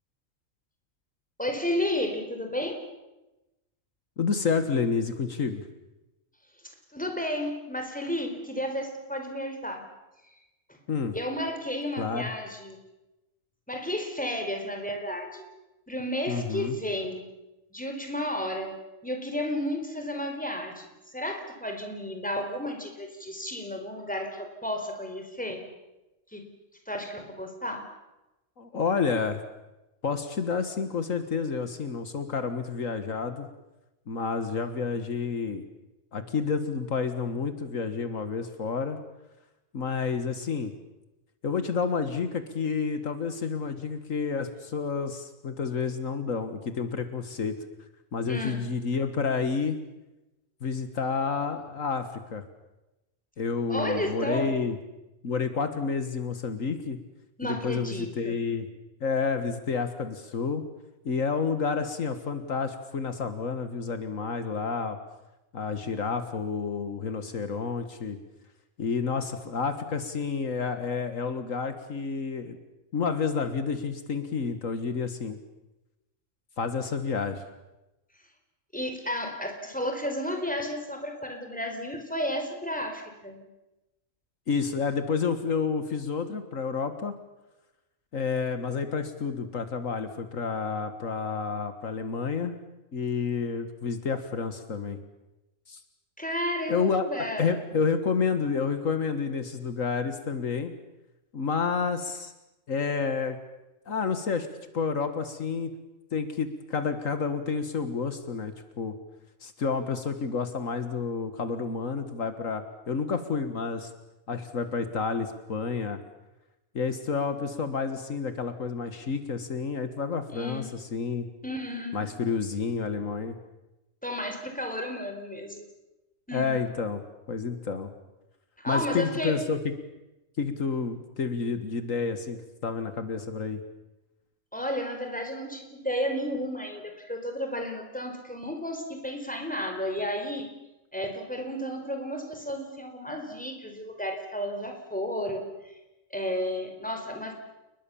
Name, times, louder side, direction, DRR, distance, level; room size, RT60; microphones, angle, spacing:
voice 1, 1.4-2.8 6.9-9.9 10.7-10.8 11.1-12.8 13.7-15.4 15.9-17.3 17.7-25.7 26.3-26.5 26.9-27.9 48.3-48.6 53.7-54.5 57.4-58.3 78.7-83.5 96.2-97.5 120.3-120.7 121.4-122.0 124.0-125.7 126.3-126.6 128.6-129.4 134.5-140.5 140.9-145.8 146.1-147.3, equal, 5° left, 4 dB, 4.4 m, -32 dB
voice 2, 4.2-5.6 10.9-11.2 12.0-12.3 16.3-16.8 28.6-29.4 30.0-33.5 34.1-35.7 36.1-39.0 39.7-40.7 41.4-47.6 48.1-49.8 50.6-52.4 53.4-54.8 55.2-57.0 57.4-58.7 59.0-60.6 61.1-65.0 65.5-68.2 68.8-72.6 72.9-75.4 76.6-77.4 84.5-87.1 88.1-92.5 92.9-95.0 95.7-95.8 96.7-97.0 97.4-100.7 101.3-102.3 102.7-103.4 103.9-104.5 104.7-105.7 106.1-108.9 109.4-113.9 114.3-116.0 116.7-121.3 121.9-123.4 126.3-127.0 127.3-127.9 128.7-129.7 130.4-133.6, left 5 dB, 75° left, 9 dB, 2.0 m, -29 dB
29.5 x 21.0 x 7.1 m, 0.99 s
omnidirectional pair, 1.4 m